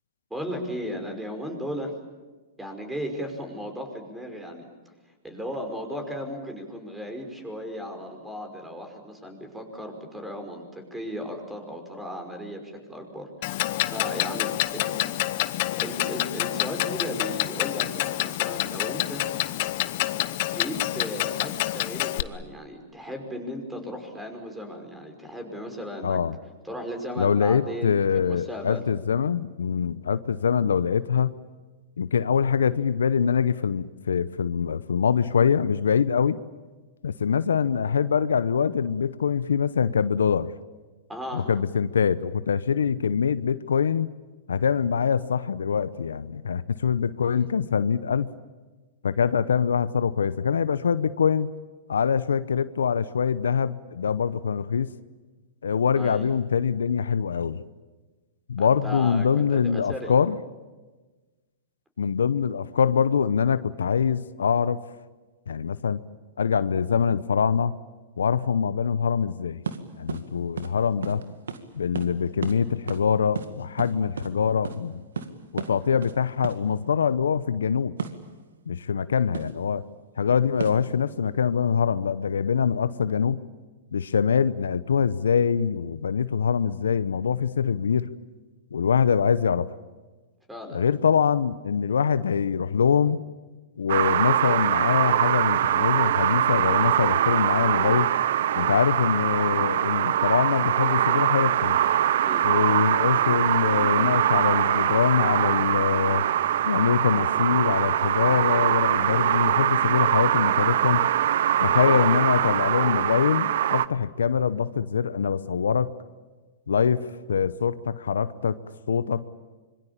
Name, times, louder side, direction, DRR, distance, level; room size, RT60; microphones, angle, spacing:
voice 1, 0.3-1.9 2.6-4.7 5.2-15.5 15.8-19.3 20.5-26.2 26.6-28.8 41.1-41.5 56.0-56.3 58.6-60.1 90.5-90.8 102.2-102.4 111.7-112.2, equal, 5° right, 5 dB, 5.4 m, -36 dB
Clock, 13.4-22.2, left 16 dB, 55° left, 1.0 m, -27 dB
voice 2, 26.0-26.3 27.2-31.3 32.0-36.4 37.0-40.5 41.3-44.1 44.5-48.3 49.0-51.5 51.9-54.9 55.6-57.6 58.5-60.4 62.0-64.8 65.5-66.0 66.4-67.7 68.2-69.6 70.0-71.2 71.7-75.0 75.5-77.9 78.7-79.8 80.2-83.4 83.9-88.1 88.7-89.7 90.7-93.2 93.8-98.1 98.6-101.8 102.4-106.2 106.6-111.1 111.6-115.9 116.7-118.6 118.9-119.2, left 7 dB, 80° left, 15 dB, 0.8 m, -24 dB
sound 1, 69.6-69.8 70.1-70.2 70.6-70.7 71.0-71.2 71.5-71.6 71.9-72.1 72.4-72.6 72.9-73.0 73.3-74.3 74.6-74.8 75.2-75.3 75.6-75.7 76.0-76.2 76.4-76.6 78.0-78.2 79.3-79.5 80.6-80.9, right 6 dB, 80° right, 2.0 m, -32 dB
sound 2, 93.9-113.9, right 11 dB, 65° right, 0.8 m, -23 dB
26.0 x 23.0 x 8.7 m, 1.3 s
hypercardioid pair, 115°, 0 cm